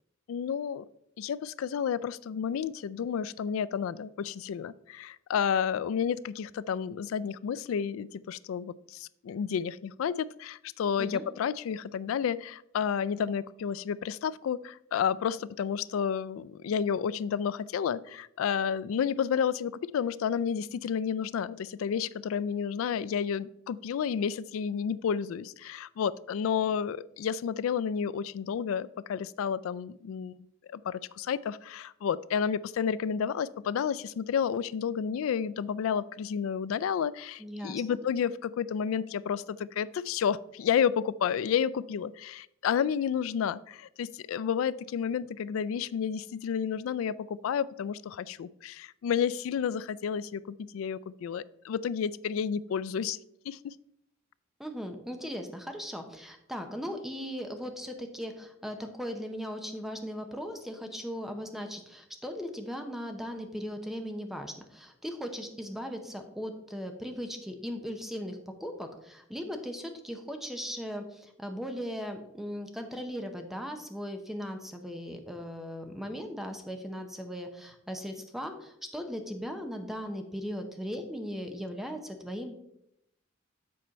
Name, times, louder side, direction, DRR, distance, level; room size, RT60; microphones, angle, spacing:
voice 1, 0.3-0.8 1.2-30.4 30.7-53.2 53.5-53.7, left 7 dB, 85° left, 18 dB, 0.3 m, -31 dB
voice 2, 37.4-38.0 54.6-82.5, equal, ahead, 5 dB, 0.7 m, -38 dB
7.6 x 4.3 x 5.1 m, 0.78 s
head